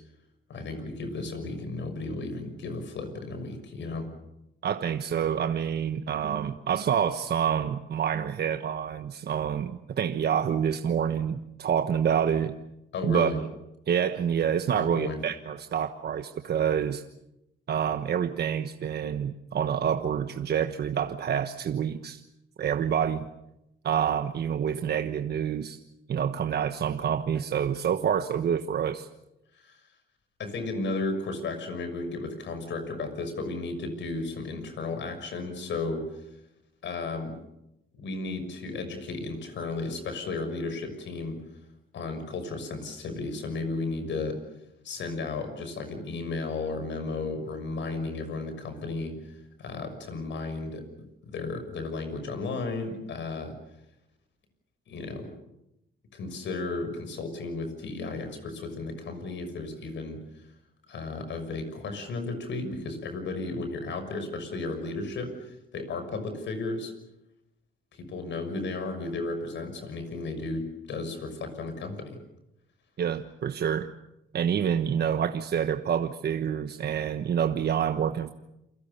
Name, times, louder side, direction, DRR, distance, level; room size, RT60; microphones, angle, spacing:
voice 1, 0.5-4.1 12.9-13.4 14.7-15.2 29.6-29.8 30.4-36.2 36.8-37.3 37.9-41.4 41.9-44.4 44.8-50.8 51.2-53.5 54.9-55.3 56.1-60.2 60.9-66.9 67.9-72.2, left 3 dB, 70° left, 8 dB, 6.5 m, -34 dB
voice 2, 4.6-12.6 13.0-13.5 13.9-17.0 17.7-22.2 22.6-23.3 23.8-25.8 26.1-29.1 73.0-73.9 74.3-78.3, right 8 dB, 55° right, 8 dB, 1.2 m, -27 dB
29.0 x 22.5 x 6.9 m, 0.88 s
cardioid pair, 90°, 20 cm